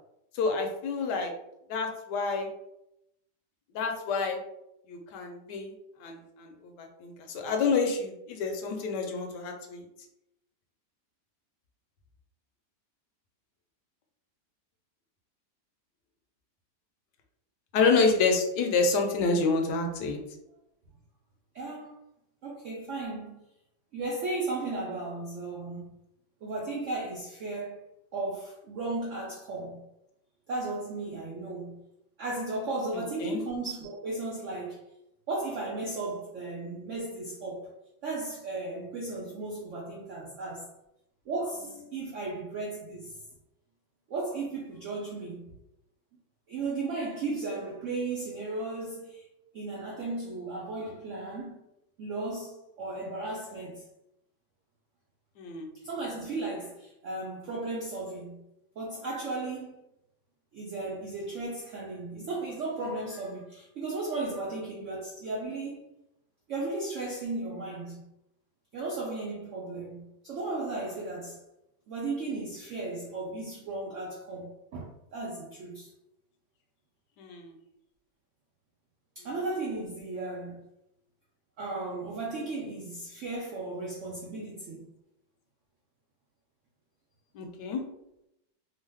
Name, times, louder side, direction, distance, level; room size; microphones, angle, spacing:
voice 1, 0.3-1.3 1.7-2.5 3.7-4.4 4.9-5.7 6.0-6.5 6.8-9.8 17.7-20.2 32.9-33.4 55.4-55.7 77.2-77.5 87.3-87.8, left 4 dB, 75° left, 1.1 m, -28 dB
voice 2, 21.5-21.9 22.4-23.4 23.9-26.0 26.4-27.8 28.1-29.8 30.5-31.8 32.2-34.8 35.3-37.7 38.0-40.7 41.3-43.2 44.1-45.5 46.5-49.2 49.5-51.6 52.0-53.8 55.8-58.4 58.8-59.7 60.5-65.8 66.5-68.0 68.7-71.4 71.9-75.9 79.2-80.7 81.6-84.8, right 2 dB, 75° right, 0.7 m, -35 dB
3.0 x 2.0 x 3.2 m
omnidirectional pair, 1.9 m